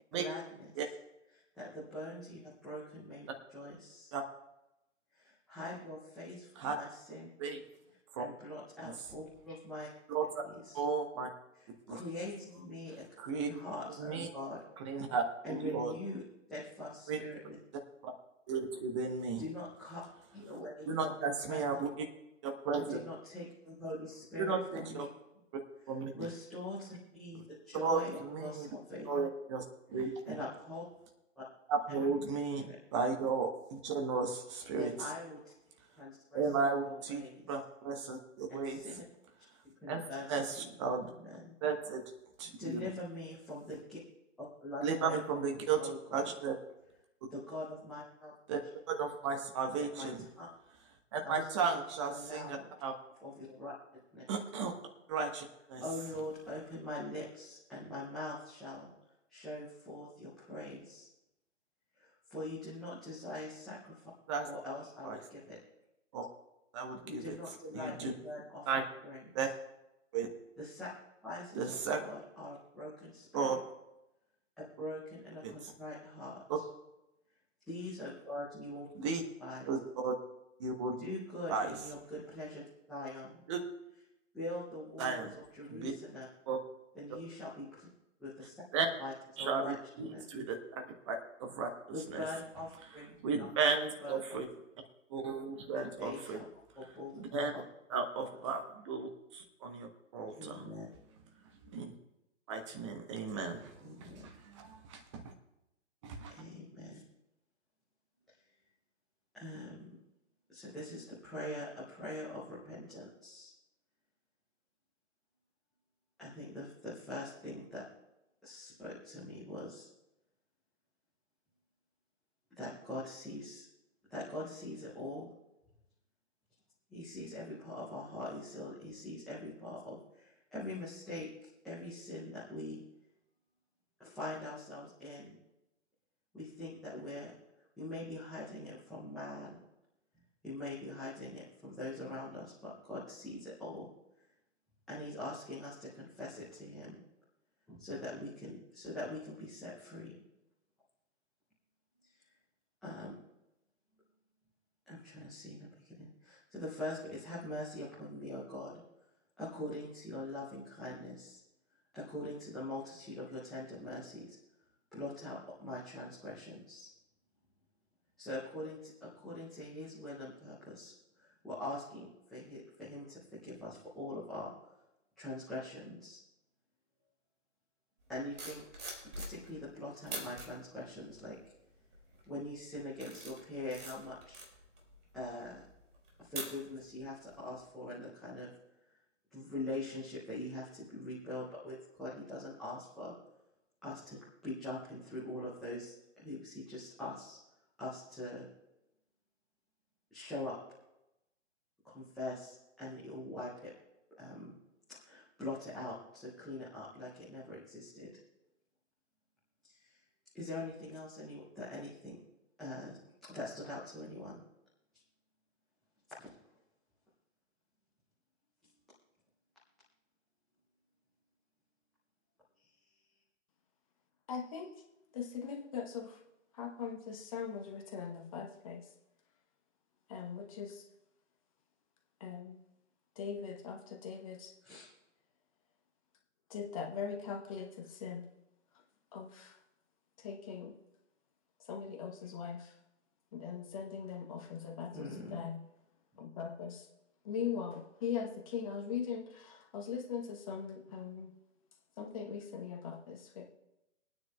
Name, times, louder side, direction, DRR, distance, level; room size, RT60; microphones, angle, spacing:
voice 1, 0.1-0.8 1.3-4.1 5.1-7.3 8.2-9.9 10.4-10.8 11.5-13.1 13.4-14.6 15.4-16.2 16.5-17.6 19.4-20.0 20.3-21.8 22.8-25.1 26.1-29.1 30.0-30.8 31.4-31.5 31.9-32.0 32.6-32.8 34.7-35.4 36.0-36.5 36.8-37.6 38.5-39.0 39.8-40.7 41.2-41.5 42.6-44.0 44.6-45.2 45.8-46.3 47.3-48.3 49.8-50.5 51.2-51.8 52.1-52.7 53.2-53.7 54.1-54.2 55.8-58.9 59.3-61.1 62.0-64.1 64.4-65.6 67.0-68.7 69.0-69.5 70.6-70.9 71.2-73.6 74.8-76.6 77.7-78.9 79.4-79.7 81.0-83.4 84.3-86.2 86.9-87.9 88.2-88.6 89.0-89.8 90.1-90.2 91.9-94.4 95.7-96.4 96.7-97.2 97.5-97.6 97.9-98.0 100.4-100.9 103.8-104.3 106.3-107.0 109.3-109.9 110.5-113.5 116.2-117.8 118.4-119.9 122.6-123.7 124.1-125.3 126.9-131.3 131.6-132.8 134.0-135.4 136.3-137.3 137.8-139.6 140.4-143.9 144.9-147.0 147.7-150.2 152.0-152.1 152.8-153.2 154.9-158.8 159.4-161.4 161.9-164.4 164.9-166.9 168.2-170.9 171.2-174.5 175.2-176.2 178.1-178.6 179.2-181.4 182.3-184.4 185.1-185.6 186.2-188.5 189.3-193.1 193.8-197.4 197.8-198.5 200.1-200.6 201.8-203.7 204.2-204.6 205.0-208.1 209.6-210.0 210.3-212.2 212.6-214.4 216.2-216.3 222.6-222.7 234.6-234.9 244.9-245.5 246.1-246.2, left 1 dB, ahead, -13 dB, 0.5 m, -43 dB
voice 2, 10.1-10.4 10.7-11.3 11.9-12.0 13.2-13.5 14.0-14.3 14.8-15.2 15.5-15.9 17.1-17.2 18.0-18.1 18.5-19.4 20.9-21.9 22.4-23.0 24.4-24.8 25.9-26.1 27.8-28.7 29.1-29.6 29.9-30.1 31.7-32.6 32.9-34.9 36.3-37.2 37.5-38.8 39.9-41.1 41.6-42.0 42.4-42.8 44.8-46.5 48.5-48.6 48.9-50.2 51.1-52.9 54.3-54.7 55.1-55.8 64.3-64.5 65.0-65.2 66.1-66.3 66.7-67.4 67.7-68.1 68.7-68.8 69.3-69.5 70.1-70.3 71.6-72.0 73.3-73.6 75.4-75.5 79.0-79.2 79.7-80.1 80.6-81.0 81.5-81.7 83.5-83.6 85.0-85.3 85.7-85.9 86.5-86.6 88.7-88.9 89.4-91.7 92.1-92.2 93.2-93.8 94.1-94.4 95.1-96.4 97.2-97.5 97.9-99.9 100.1-100.6 101.7-101.9 102.5-103.8 104.5-105.3 106.0-106.3, right 5 dB, 25° right, 4 dB, 1.1 m, -34 dB
sound 1, 178.1-179.7 180.0-180.5 181.1-181.4 181.9-182.3 182.7-187.0 187.3-187.6, right 2 dB, 50° right, 4.6 m, -45 dB
voice 3, 224.3-224.7 225.1-226.2 226.5-228.8 230.1-230.8 232.2-232.6 233.2-234.5 236.5-238.2 239.1-239.6 240.2-240.7 241.7-242.7 243.3-245.6 246.2-246.9 247.2-251.3 252.0-253.5, left 7 dB, 25° left, 2 dB, 1.0 m, -40 dB
25.0 x 9.5 x 2.3 m, 0.91 s
figure-of-eight pair, 135°, 38 cm